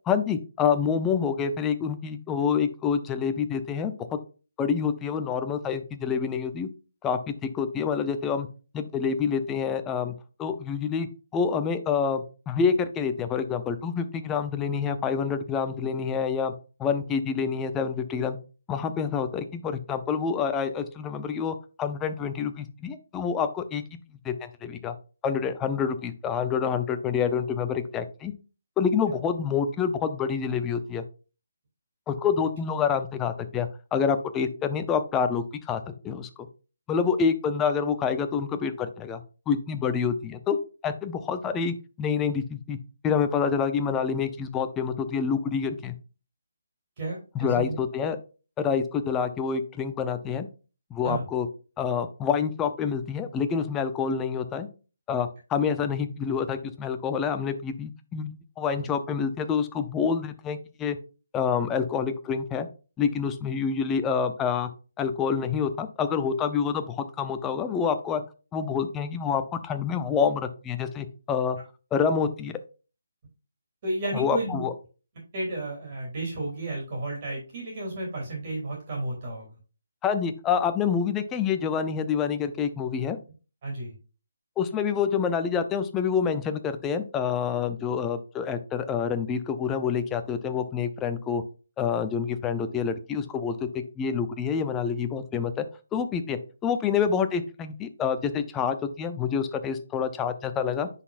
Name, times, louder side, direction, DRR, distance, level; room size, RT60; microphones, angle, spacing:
voice 1, 0.1-4.2 4.6-6.7 7.0-8.5 8.7-10.1 10.4-11.1 11.3-16.5 16.8-18.4 18.7-23.8 24.1-25.0 25.2-28.3 28.8-31.0 32.1-36.5 36.9-40.6 40.8-42.8 43.0-45.9 47.3-48.2 48.6-50.5 50.9-51.5 51.8-54.7 55.1-61.0 61.3-62.7 63.0-64.7 65.0-68.2 68.5-71.6 71.9-72.5 74.1-74.7 80.0-83.2 84.6-91.4 91.8-93.6 94.0-95.7 95.9-100.9, left 6 dB, 10° left, 8 dB, 0.5 m, -27 dB
voice 2, 47.0-47.8 51.0-51.3 58.8-58.9 73.8-74.6 75.3-79.6 83.6-83.9, right 2 dB, 30° right, -1 dB, 2.7 m, -32 dB
9.7 x 4.1 x 2.5 m, 0.34 s
hypercardioid pair, 170°, 0 cm